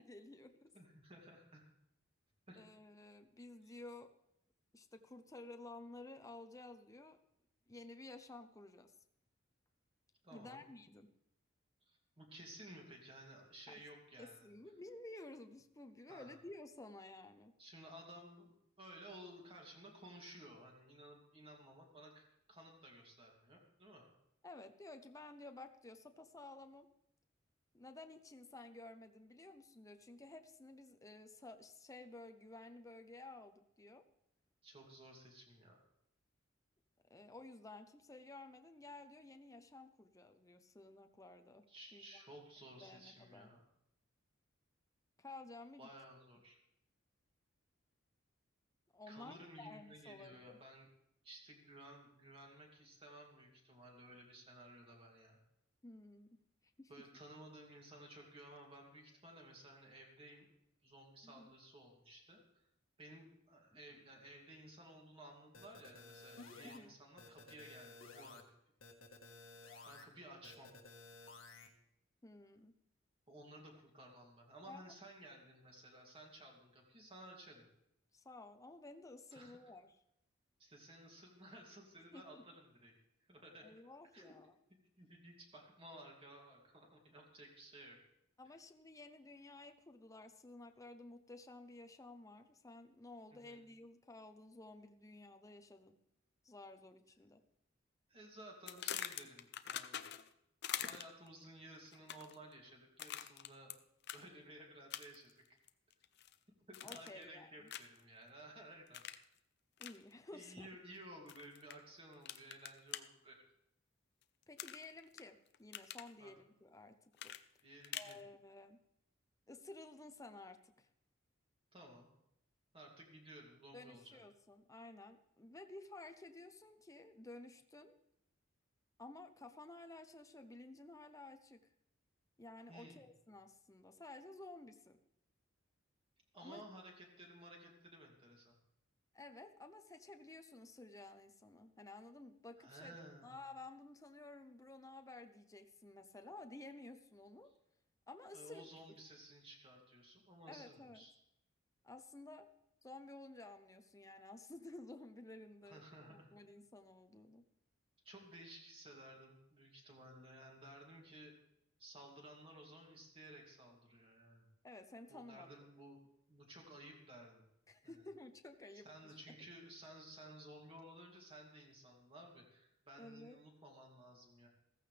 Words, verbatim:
geliyoruz. Ee, biz diyor işte kurtarılanları alacağız diyor. Yeni bir yaşam kuracağız. Gider Tamam. miydin? Bu kesin mi peki? Hani şey yok yani. Kesin mi? Bilmiyoruz biz, bu bir öyle Ha. diyor sana yani. Şimdi adam öyle o karşımda konuşuyor. Hani inanıp inanmamak bana k- kanıt da göstermiyor. Değil mi? Evet, diyor ki ben diyor bak diyor sapasağlamım. Neden hiç insan görmedin biliyor musun diyor. Çünkü hepsini biz e, sa- şey böyle güvenli bölgeye aldık diyor. Çok zor seçim ya. E, o yüzden kimseyi görmedin. Gel diyor yeni yaşam kuracağız diyor sığınaklarda. Dünya Ç- Çok zor gelene seçim kadar. ya. Kalacağım bir git. Bayağı zor. Onlar mı Kalırım gibime gelmiş geliyor ya. olabilir? Ben işte güven, güvenmek istemem büyük ihtimalle öyle bir senaryoda ben yani. Hmm. Böyle tanımadığım insana çok güvenmem. Ben büyük ihtimalle mesela hani evdeyim. Zombi Hı hı. saldırısı olmuş işte. Benim ev, yani evde insan olduğunu anladılar ya hani mesela Hı diğer hı. insanlar kapıya geldi. O an. Ben kapıyı açmam. Hmm. Onları da kurtarmam ben. Ama hani Ben sen geldin mesela. Sen çaldın kapıyı. Sana açarım. sağ ol ama beni de ısırırlar. İşte senin ısırlarsa seni ben atarım direkt. Böyle Eyvah ya. hiç bakmam arkama bakmam. Yapacak bir şey yok. Ama şimdi yeni dünyayı kurdular. Sığınaklarda muhteşem bir yaşam var. Sen ne Hı oldu? hı. elli yıl kaldın zombili dünyada yaşadın. Zar zor içinde. E zaten şey dedim yani hayatımızın yarısını normal yaşadık. Yarısını da böyle bir evrende yaşadık. Daha Okey gerek yok yani. dedim yani. Aynen. İyi. O İyi, zaman. iyi, iyi oldu dedim. Bir aksiyon oldu, bir eğlence oldu dedim. Peki diyelim ki yine son Ha, diyelim ki artık bu. diyelim ki Ee, ısırıldın sen artık. tamam. Artık gidiyorum. Zombi olacağım. Dönüşüyorsun aynen. Ve bir fark ediyorsun ki dönüştün ama kafan hala çalışıyor, bilincin hala açık. Yani Hmm. okeysin aslında. Sadece zombisin. Ama Ama hareketlerim hareketlerim enteresan. evet ama seçebiliyorsun ısıracağın insanı. Hani anladın mı? Bakıp şey diyorsun, Ha. aa ben bunu tanıyorum bro ne haber diyeceksin mesela. Diyemiyorsun onu. Ama E, o zombi ısırabiliyorsun. sesini çıkartıyorsun ama Evet evet. ısırmıyorsun. Aslında zombi olunca anlıyorsun yani aslında zombilerin de normal insan olduğunu. Çok değişik hissederdim büyük ihtimalle. Yani derdim ki saldıranlar o zaman isteyerek saldırıyor yani. Evet seni Bu tanımadı. derdim bu bu çok ayıp derdim. Hani Bu çok ayıp bir sen de şey. çünkü sen sen zombi olmadan önce sen de insandın abi. Ben bunu Evet. unutmaman lazım yani.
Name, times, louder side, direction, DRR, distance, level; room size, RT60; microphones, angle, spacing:
voice 1, 0.0-0.7 2.5-4.1 4.7-7.2 7.7-8.9 10.3-11.1 13.7-13.8 14.2-17.5 24.4-26.9 27.7-34.0 37.1-41.6 41.9-42.3 42.8-43.5 45.2-45.9 48.9-50.6 55.8-56.4 56.8-56.9 61.2-61.5 66.6-67.0 72.2-72.8 74.7-74.8 78.1-79.9 82.1-82.4 83.6-84.5 88.4-95.9 96.4-97.4 106.8-107.7 109.8-110.7 114.5-117.0 117.2-117.3 117.9-118.8 119.5-120.9 123.7-128.0 129.0-131.7 132.4-135.0 136.4-136.6 139.1-147.5 148.1-148.7 150.5-151.0 151.8-152.5 152.8-155.8 156.1-157.4 164.6-165.5 167.7-169.4 173.0-173.4, left 2 dB, 15° left, 7 dB, 0.7 m, -54 dB
voice 2, 0.7-1.6 2.5-2.6 10.2-10.6 11.9-14.5 16.1-16.4 17.6-24.1 34.6-35.8 41.7-43.7 45.8-46.6 49.1-50.9 51.2-55.4 56.9-60.5 60.8-62.6 63.0-68.4 69.9-70.7 73.3-77.6 79.3-79.6 80.6-82.9 83.3-83.6 84.1-84.3 85.0-88.0 93.3-93.6 98.1-100.0 100.8-103.7 104.1-105.4 106.7-109.2 110.3-113.4 116.2-116.3 117.6-118.2 121.7-122.1 122.7-124.2 132.7-133.0 136.3-138.6 142.6-143.4 148.3-151.1 155.6-156.3 158.0-161.3 161.8-164.4 165.1-166.0 166.3-167.5 167.8-168.0 168.7-174.5, right 1 dB, 30° right, 0 dB, 2.5 m, -56 dB
sound 1, 65.5-66.8 67.2-68.4 68.8-70.0 70.4-71.7, left 3 dB, 85° left, 1.5 m, -55 dB
sound 2, 98.7-100.3 100.6-101.3 101.9-102.4 103.0-103.8 104.0-104.2 104.9-105.3 105.7-106.3 106.7-107.2 107.7-108.0 108.9-109.2 109.8-110.0 111.3-111.7 112.3-113.0 114.6-115.2 115.5-116.1 117.2-118.2, left 11 dB, 55° left, 0.6 m, -44 dB
15.0 x 14.5 x 3.4 m, 0.79 s
head